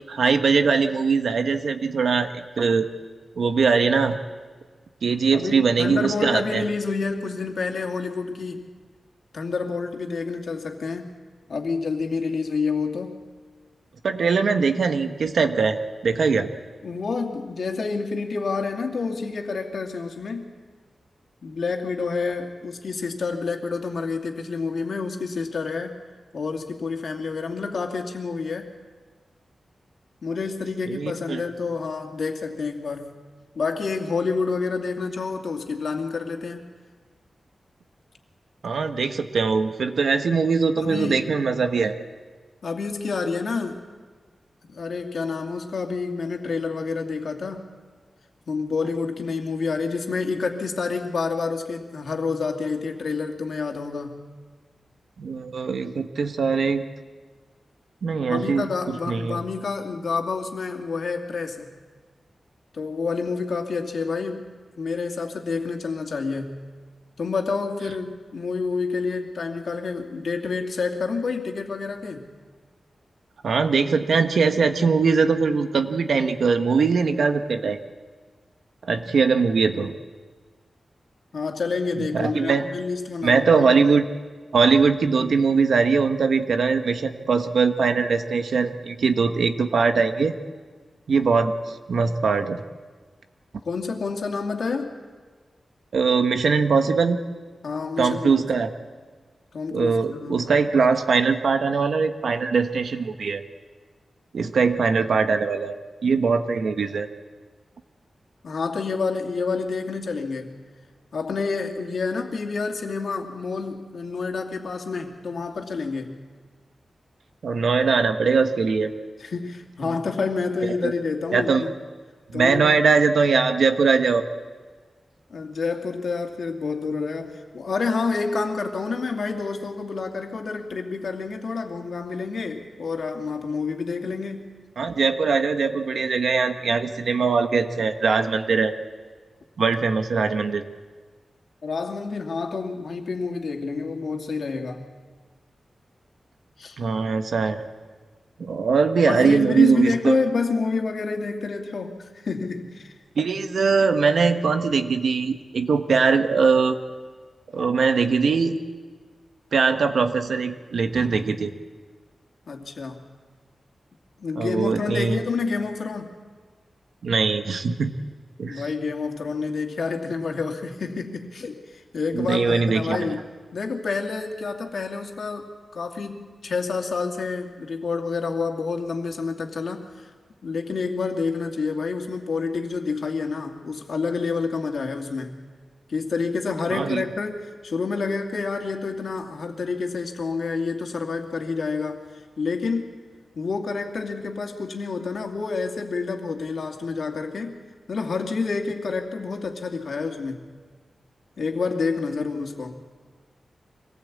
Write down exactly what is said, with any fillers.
High budget वाली movies आए, जैसे अभी थोड़ा एक वो भी आ रही है ना, के जी एफ अभी थ्री बनेगी उसके थंडरबोल्ट भी आते हैं। रिलीज हुई है कुछ दिन पहले हॉलीवुड की। थंडरबोल्ट भी देखने चल सकते हैं, अभी जल्दी में रिलीज हुई है वो तो। उसका ट्रेलर मैंने देखा नहीं, किस टाइप का है, देखा क्या? वो जैसा इन्फिनिटी वार है ना, तो उसी के करेक्टर्स हैं उसमें। ब्लैक विडो है, उसकी सिस्टर, ब्लैक विडो तो मर गई थी पिछली मूवी में, उसकी सिस्टर है और उसकी पूरी फैमिली वगैरह, मतलब काफ़ी अच्छी मूवी है। मुझे इस तरीके की ये पसंद है तो हाँ देख सकते हैं एक बार। बाकी एक हॉलीवुड वगैरह देखना चाहो तो उसकी प्लानिंग कर लेते हैं। हाँ देख सकते हैं वो, फिर तो ऐसी मूवीज हो तो फिर अभी तो देखने में मजा भी है। अभी उसकी आ रही है ना, अरे क्या नाम है उसका, अभी मैंने ट्रेलर वगैरह देखा था। बॉलीवुड की नई मूवी आ रही है जिसमें इकतीस तारीख बार बार उसके हर रोज आती आई थी, ट्रेलर तुम्हें याद होगा। इकतीस तारीख? नहीं ऐसी वामिका गा, कुछ वा, नहीं है। वामिका गाबा उसमें वो है एक्ट्रेस। तो वो वाली मूवी काफ़ी अच्छी है भाई, मेरे हिसाब से देखने चलना चाहिए। तुम बताओ फिर, मूवी वूवी के लिए टाइम निकाल के डेट वेट सेट करूँ कोई टिकट वगैरह के। हाँ देख सकते हैं, अच्छी ऐसे अच्छी मूवीज है तो फिर कभी भी टाइम निकाल, मूवी के लिए निकाल सकते हैं टाइम, अच्छी अगर मूवी है तो। हाँ चलेंगे देखने, बाकी मैं मैं मैं लिस्ट मैं बनाता तो हूँ। हॉलीवुड हॉलीवुड की दो तीन मूवीज आ रही है उनका वेट कर रहा है, मिशन पॉसिबल, फाइनल डेस्टिनेशन, इनके दो एक दो पार्ट आएंगे। ये बहुत मस्त पार्ट है। कौन सा कौन सा नाम बताया? मिशन इम्पॉसिबल, हाँ टॉम मिशन क्रूज का है। इम्पॉसिबल, टॉम अ, क्रूज की हाँ। उसका एक लास्ट फाइनल पार्ट आने वाला है और एक फाइनल डेस्टिनेशन मूवी है, इसका एक फाइनल पार्ट आने वाला है। ये बहुत सही मूवीज है। हाँ तो ये वाले ये वाली देखने चलेंगे अपने। ये ये है ना पीवीआर सिनेमा मॉल नोएडा के पास में, तो वहाँ पर चलेंगे। और नोएडा आना पड़ेगा उसके लिए। हाँ तो भाई मैं तो या तो इधर ही रहता या हूँ तो भाई। मैं तुम्हें नोएडा आ जाता हूँ या आप जयपुर आ जाओ। जयपुर तो यार फिर बहुत दूर रहेगा। अरे हाँ एक काम करता हूँ ना मैं भाई, दोस्तों को बुला करके उधर ट्रिप भी कर लेंगे, थोड़ा घूम घाम भी लेंगे और वहाँ पर मूवी भी देख लेंगे। हाँ जयपुर आ जाओ, जयपुर बढ़िया जगह है, यहाँ यहाँ के सिनेमा हॉल भी अच्छे हैं, राज मंदिर है, वर्ल्ड फेमस है राज मंदिर। राज मंदिर, हाँ तो वहीं पे मूवी देख लेंगे, वो बहुत सही रहेगा। हाँ ऐसा है। और भी आ और रही है सीरीज मूवी वीरीज भी वूवीज देखते तो। हो, बस मूवी वगैरह ही देखते रहते हो? सीरीज मैंने कौन सी देखी थी, एक वो प्यार अ, अ, मैंने देखी थी, प्यार का प्रोफेसर, एक लेटेस्ट देखी थी। अच्छा, अ, गेम वो ऑफ थ्रोन इतनी देखी है तुमने, गेम ऑफ थ्रोन? नहीं। भाई गेम ऑफ थ्रोन नहीं देखी यार, इतने बड़े हो गए। एक बार नहीं वो नहीं देखना देखी भाई। मैंने। देखो पहले क्या था, पहले उसका काफी छः सात साल से रिकॉर्ड वगैरह हुआ, बहुत लंबे समय तक चला। लेकिन एक बार देखना चाहिए भाई, उसमें पॉलिटिक्स जो दिखाई है ना, उस अलग लेवल का मजा है उसमें। कि इस तरीके से हर एक हाँ ये करेक्टर शुरू में लगेगा कि यार ये तो इतना हर तरीके से स्ट्रांग है, ये तो सरवाइव कर ही जाएगा। लेकिन वो करेक्टर जिनके पास कुछ नहीं होता ना, वो ऐसे बिल्डअप होते हैं लास्ट में जा करके। मतलब हर चीज़, एक एक करेक्टर बहुत अच्छा दिखाया है उसमें। एक बार देखना जरूर उसको।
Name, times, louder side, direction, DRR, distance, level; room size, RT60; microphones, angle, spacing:
voice 1, 0.1-2.9 3.4-4.2 5.0-6.6 14.0-16.5 30.9-31.4 38.6-42.0 55.2-56.8 58.0-59.4 73.4-77.8 78.9-79.9 81.9-82.6 83.2-84.1 84.5-90.4 91.1-92.6 95.9-97.2 98.0-98.7 99.7-103.4 104.3-105.7 106.0-107.1 117.4-118.9 119.8-120.0 120.6-120.9 121.3-121.6 122.3-124.2 134.8-138.7 139.6-140.6 146.8-147.6 148.4-150.2 153.2-156.8 157.5-158.6 159.5-161.5 164.4-165.2 167.0-167.9 168.4-168.6 172.1-173.1 186.7-187.0, right 5 dB, 80° right, 7 dB, 1.3 m, -21 dB
voice 2, 5.3-8.7 9.3-11.1 11.5-13.2 16.8-20.5 21.4-26.0 26.3-28.7 30.2-33.2 33.5-36.6 40.8-41.4 42.6-43.9 44.6-47.7 48.5-54.3 58.3-61.7 62.7-64.5 64.8-66.6 67.2-72.3 81.3-83.7 93.6-94.9 97.6-98.3 99.5-100.5 108.4-110.6 111.1-116.2 119.2-121.7 122.3-122.7 125.3-134.5 141.6-144.9 146.6-146.8 149.0-152.9 162.5-163.0 164.2-166.1 168.5-173.3 173.5-175.5 175.7-180.1 180.4-185.4 185.9-193.0 193.4-197.6 197.9-200.4 201.4-202.8, left 4 dB, 70° left, 3 dB, 2.5 m, -28 dB
25.0 x 19.0 x 8.6 m, 1.5 s
wide cardioid pair, 160°, 0 cm